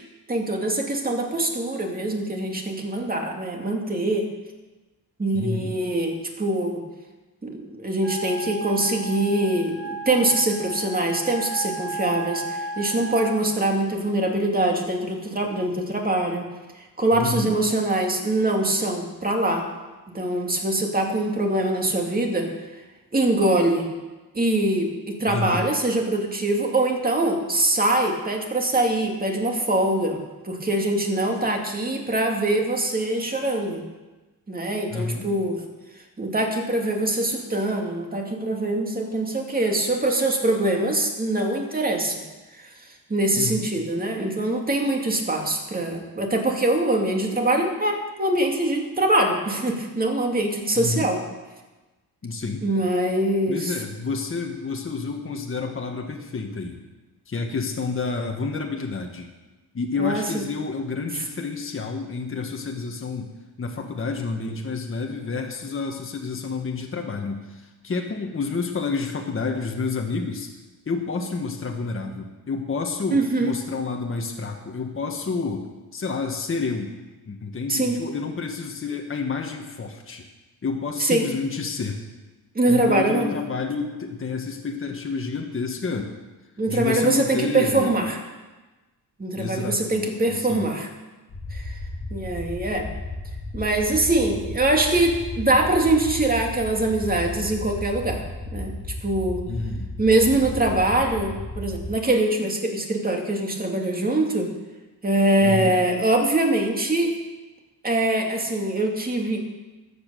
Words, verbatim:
Tem toda essa questão da postura mesmo, que a gente tem que mandar, né? Manter. Uhum. E, tipo, a gente tem que conseguir... Temos que ser profissionais, temos que ser confiáveis. A gente não pode mostrar muita vulnerabilidade dentro do, tra- dentro do trabalho. Colapsos uhum. emocionais não são pra lá. Então, se você tá com um problema na sua vida, engole e, e trabalha, uhum. seja produtivo, ou então sai, pede pra sair, pede uma folga, porque a gente não tá aqui pra ver você chorando, né? Então, uhum. tipo... Não tá aqui pra ver você surtando, não tá aqui pra ver não sei o que, não sei o que. Sobre seus problemas não interessam nesse uhum. sentido, né? Então não tem muito espaço pra... Até porque o ambiente de trabalho é um ambiente de trabalho, não um ambiente social. Sim. Mas... Pois é, você, você usou, considero a palavra perfeita aí, que é a questão da vulnerabilidade. E eu Nossa. acho que esse é o, é o grande diferencial entre a socialização na faculdade, no ambiente mais leve, versus a socialização no ambiente de trabalho. Que é com os meus colegas de faculdade, os meus amigos, eu posso me mostrar vulnerável. Eu posso uhum. mostrar um lado mais fraco. Eu posso, sei lá, ser eu. Entende? Sim. Eu não preciso ser a imagem forte. Eu posso Sim. simplesmente ser. No trabalho, não. No trabalho tem essa expectativa gigantesca. No trabalho você, você tem que performar. No trabalho Exato. você tem que performar. Sim. E aí é... Mas, assim, eu acho que dá pra gente tirar aquelas amizades em qualquer lugar, né? Tipo, uhum. mesmo no trabalho, por exemplo, naquele último escritório que a gente trabalhou junto, é, uhum. obviamente, é, assim, eu tive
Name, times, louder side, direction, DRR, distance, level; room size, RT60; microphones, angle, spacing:
voice 1, 0.3-4.3 5.2-6.8 7.4-16.5 17.0-19.6 20.1-22.5 23.1-23.9 24.3-33.8 34.5-35.6 36.2-42.2 42.6-42.7 43.1-51.2 52.6-53.8 60.0-60.4 73.1-73.5 77.7-78.0 81.0-81.3 82.5-83.3 86.6-88.2 89.2-90.9 91.5-91.8 92.1-92.9 93.5-98.2 98.5-98.7 99.0-99.4 100.0-104.5 105.0-107.1 107.8-109.4, right 2 dB, 25° right, 1 dB, 2.3 m, -23 dB
voice 2, 5.3-5.8 17.1-17.5 25.3-25.6 34.9-35.3 43.3-43.7 50.8-51.1 52.2-52.6 53.5-56.8 57.3-59.3 59.7-63.3 63.6-70.5 70.8-75.6 75.9-76.9 77.2-80.3 80.6-82.0 82.7-86.1 86.7-88.1 89.3-90.7 99.5-99.9 105.4-105.8, left 4 dB, 35° left, 2 dB, 1.5 m, -29 dB
Wind instrument woodwind instrument, 8.0-13.4, right 3 dB, 80° right, 3.3 m, -33 dB
sound 1, 91.3-101.9, left 2 dB, 75° left, 2.1 m, -34 dB
14.0 x 8.4 x 6.9 m, 1.1 s
cardioid pair, 115°, 38 cm